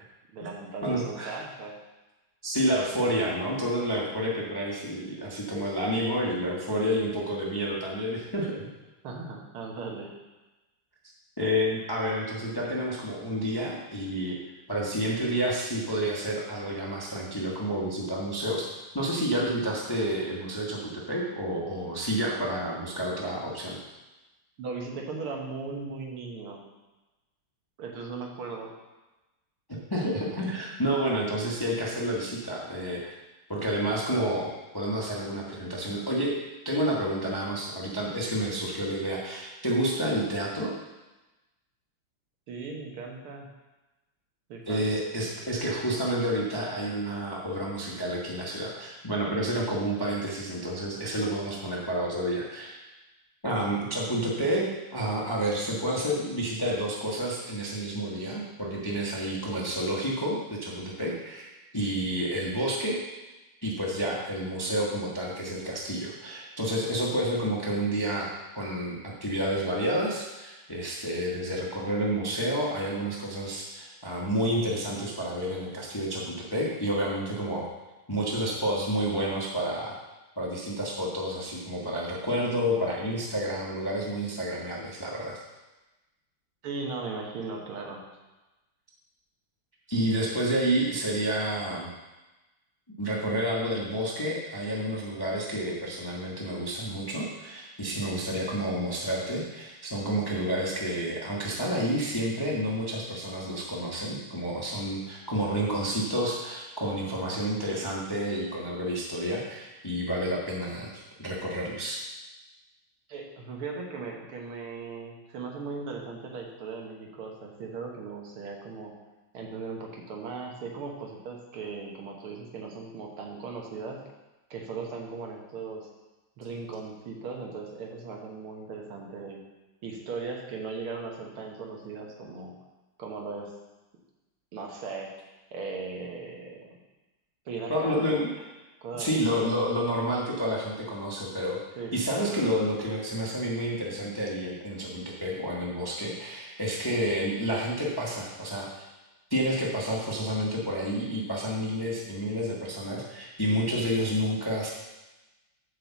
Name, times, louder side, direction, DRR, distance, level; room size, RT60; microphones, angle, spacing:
voice 1, 0.3-1.7 9.0-10.1 12.0-12.1 24.6-26.6 27.8-28.7 42.5-43.5 44.5-44.9 86.6-88.0 113.1-118.9 119.3-124.0 124.5-125.9 126.4-129.4 129.8-132.5 133.0-133.5 134.5-135.1 135.5-136.8 137.5-138.2 138.8-139.5 141.8-141.9 142.3-142.5, right 4 dB, 85° right, 1 dB, 2.2 m, -38 dB
voice 2, 0.8-1.5 2.4-8.7 11.4-14.4 14.7-23.8 29.9-33.1 33.5-34.5 34.7-36.3 36.6-40.7 44.7-52.8 53.4-61.5 61.7-63.0 63.6-77.7 78.1-80.0 80.4-85.4 89.9-91.9 93.0-112.0 137.7-138.3 138.9-141.6 141.9-148.9 149.3-154.7, equal, 20° left, -3 dB, 0.7 m, -29 dB
7.8 x 4.9 x 7.1 m, 1.1 s
omnidirectional pair, 2.3 m